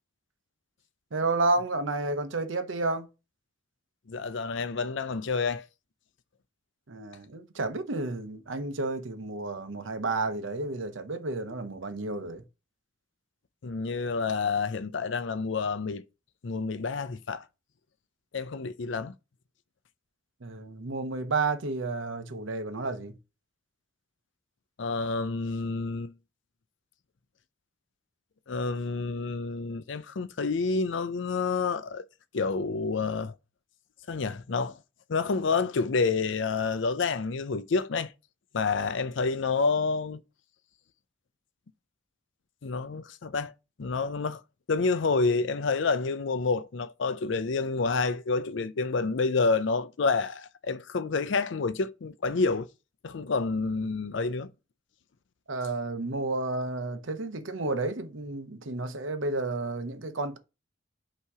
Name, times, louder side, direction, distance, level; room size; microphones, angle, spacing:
voice 1, 1.1-3.1 6.9-12.4 20.4-23.2 55.5-60.4, right 3 dB, 75° right, 0.8 m, -31 dB
voice 2, 4.1-5.6 13.6-16.0 16.4-17.4 18.3-19.1 24.8-26.1 28.5-32.0 32.3-33.3 34.1-34.8 35.1-38.1 38.5-40.2 42.6-43.5 43.8-44.4 44.7-52.7 53.0-54.5, left 4 dB, 70° left, 0.5 m, -28 dB
8.4 x 2.9 x 4.8 m
head